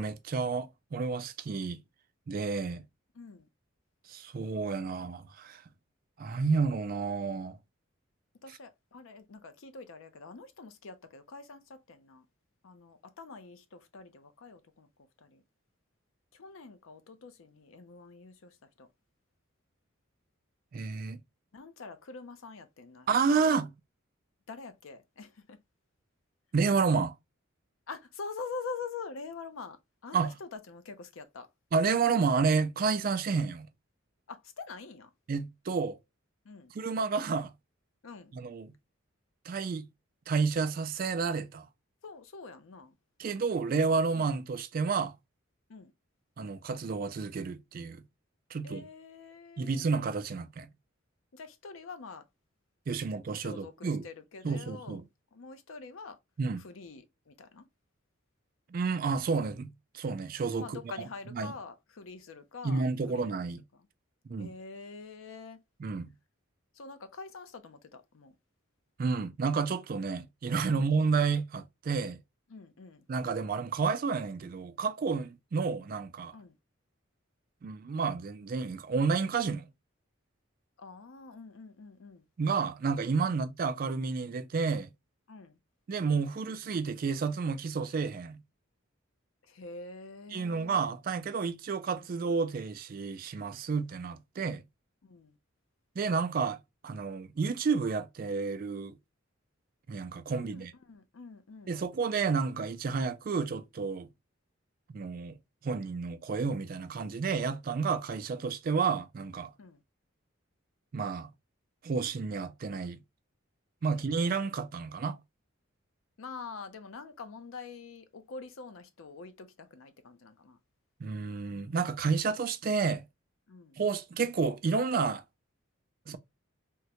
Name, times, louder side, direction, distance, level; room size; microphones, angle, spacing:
voice 1, 0.0-1.8 2.3-2.8 4.1-5.6 6.2-7.6 20.7-21.2 23.1-23.7 26.5-27.1 30.1-30.3 31.7-33.7 35.3-36.0 36.7-37.5 38.3-38.7 39.5-39.8 40.3-41.7 43.2-45.1 46.4-48.0 48.5-48.9 49.6-50.7 52.9-54.0 54.4-55.0 56.4-56.6 58.7-60.8 61.4-61.5 62.6-63.6 64.3-64.5 65.8-66.1 69.0-72.2 73.1-76.3 77.6-79.6 82.4-84.9 85.9-88.4 90.3-94.6 96.0-99.0 99.9-100.7 101.7-104.1 104.9-105.3 105.6-109.5 110.9-111.3 111.8-113.0 113.8-115.2 121.0-123.0 123.8-125.2 126.1-126.2, right 5 dB, 45° right, 0.3 m, -30 dB
voice 2, 3.1-3.5 8.4-12.3 12.6-14.9 15.2-15.4 16.3-18.9 21.5-23.6 24.5-25.6 27.9-31.5 34.3-35.1 36.4-36.7 38.0-38.3 42.0-43.0 44.1-44.3 45.7-45.9 48.6-49.9 51.3-52.2 52.9-53.0 53.3-55.0 55.3-56.2 56.6-57.6 60.6-63.5 63.7-63.9 64.4-65.6 66.7-68.3 70.7-71.1 72.5-73.1 76.3-76.6 80.8-82.3 83.2-83.4 85.3-85.6 89.4-90.9 91.4-91.6 92.0-92.1 95.0-95.4 100.4-101.8 109.6-109.8 113.8-114.3 116.2-120.6 123.5-123.8, left 4 dB, 75° left, 0.6 m, -45 dB
3.6 x 2.1 x 2.8 m
head